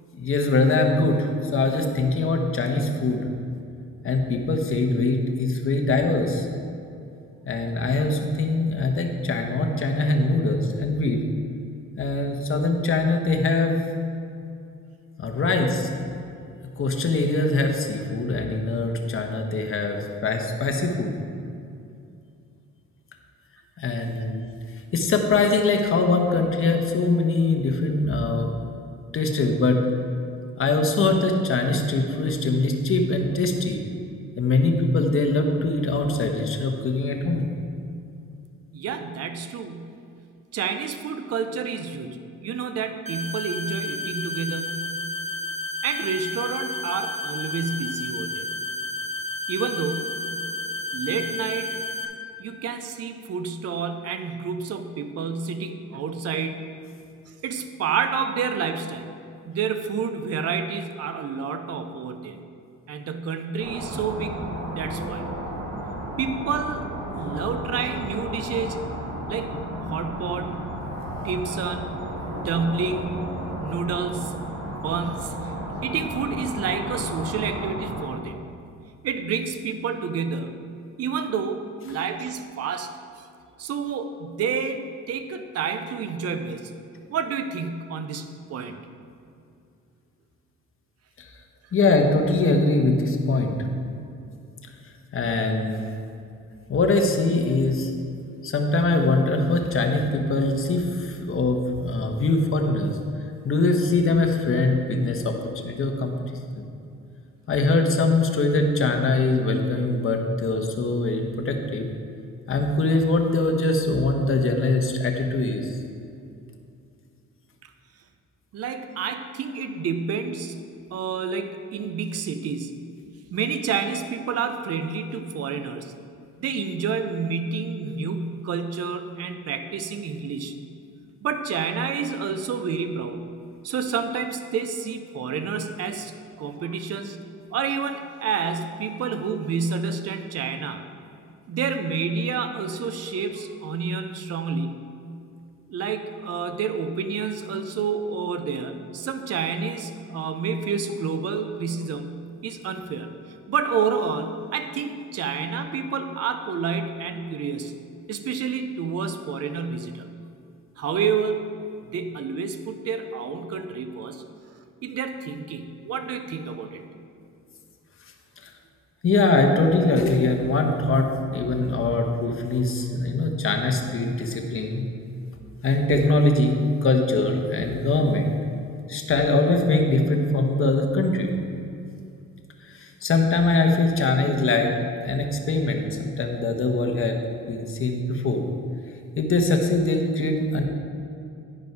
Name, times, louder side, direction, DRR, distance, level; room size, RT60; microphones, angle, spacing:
voice 1, 0.2-3.3 4.0-6.5 7.5-11.2 12.0-13.8 15.2-15.9 16.8-21.1 23.8-24.5 24.9-28.5 29.1-29.8 30.6-33.8 34.4-37.5 91.2-91.3 91.7-93.6 95.1-95.9 96.7-97.9 98.4-103.0 103.4-105.4 105.6-106.1 106.6-106.7 107.5-111.9 112.5-115.8 168.4-168.5 169.0-174.8 175.6-176.5 176.8-178.3 178.9-181.3 182.8-184.7 185.0-187.2 187.5-188.4 189.2-190.6, left 3 dB, 45° left, 4 dB, 1.1 m, -22 dB
voice 2, 38.7-40.0 40.5-44.9 45.8-48.5 49.5-50.2 50.9-51.8 52.4-56.6 57.4-59.1 59.4-62.4 62.9-64.5 64.8-65.6 66.2-66.9 67.1-68.8 69.3-69.6 69.9-70.7 71.1-72.0 72.3-73.1 73.6-74.3 74.8-75.5 75.8-78.4 79.0-80.7 81.0-83.3 83.6-86.7 87.1-88.8 117.6-117.7 118.5-120.6 120.9-122.8 123.3-125.9 126.4-130.5 131.2-133.2 133.6-137.2 137.5-140.9 141.5-144.9 145.7-157.7 158.1-160.1 160.8-161.4 161.9-164.2 164.8-166.8, right 6 dB, 55° right, 9 dB, 0.6 m, -29 dB
sound 1, 43.1-52.1, left 2 dB, 20° right, 0.9 m, -31 dB
sound 2, 63.6-78.1, equal, 75° right, 1.9 m, -33 dB
11.0 x 5.2 x 4.6 m, 2.5 s
cardioid pair, 90°, 30 cm